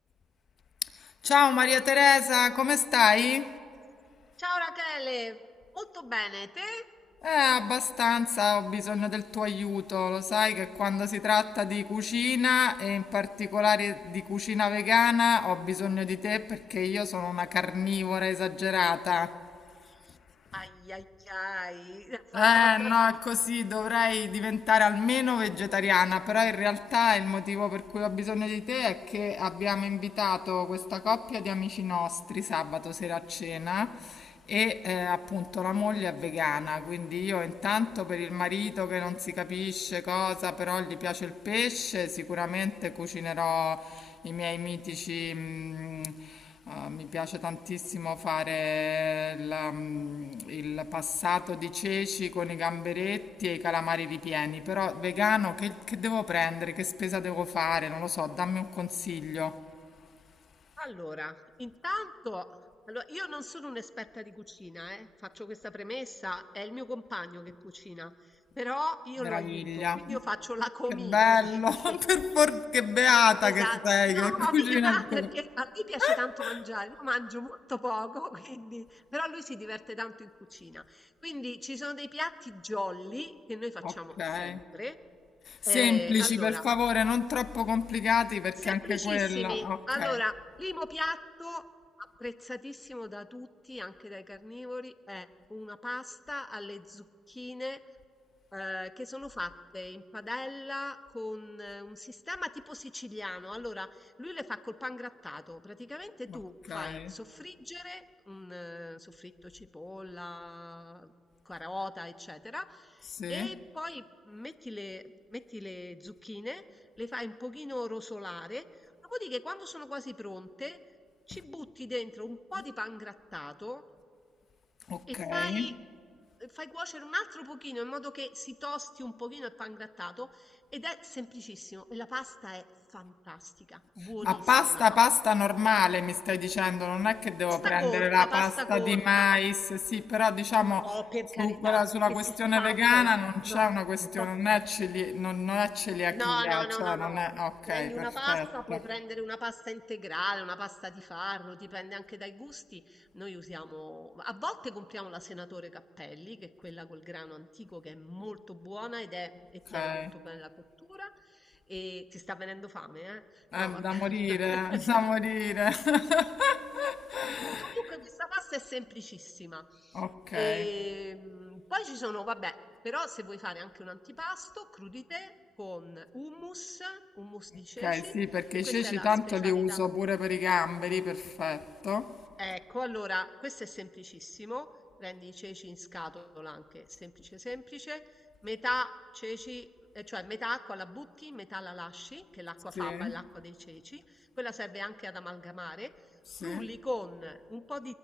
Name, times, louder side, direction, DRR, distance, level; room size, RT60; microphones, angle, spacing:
voice 1, 0.8-3.5 7.2-19.3 22.3-59.6 69.2-70.2 71.0-75.3 76.0-76.6 83.8-84.6 85.5-90.1 106.3-106.4 106.7-107.1 113.1-113.5 124.9-125.7 134.0-140.8 141.4-148.5 159.7-160.1 163.5-167.8 169.9-170.7 177.8-182.1 192.8-193.1 196.4-196.6, left 7 dB, 55° left, 12 dB, 1.0 m, -28 dB
voice 2, 4.4-5.4 5.7-6.9 19.8-20.2 20.5-22.9 60.8-62.5 62.9-72.0 73.4-73.8 74.1-85.0 85.7-86.7 88.6-90.3 90.6-91.7 92.0-97.8 98.5-111.1 111.4-115.0 115.3-118.6 119.0-120.8 121.3-123.8 125.1-125.7 126.4-132.7 132.9-134.4 134.7-134.8 137.6-139.3 140.5-141.8 142.1-142.2 142.5-143.1 143.4-143.6 144.0-144.3 146.1-147.2 147.7-160.5 160.9-164.8 167.4-170.0 170.3-172.6 172.8-175.3 175.6-178.1 178.7-179.8 182.4-184.7 185.0-188.0 188.4-189.7 189.9-195.9 196.4-197.9, left 2 dB, 15° left, 10 dB, 1.1 m, -38 dB
22.5 x 22.5 x 9.6 m, 2.2 s
cardioid pair, 90°, 0 cm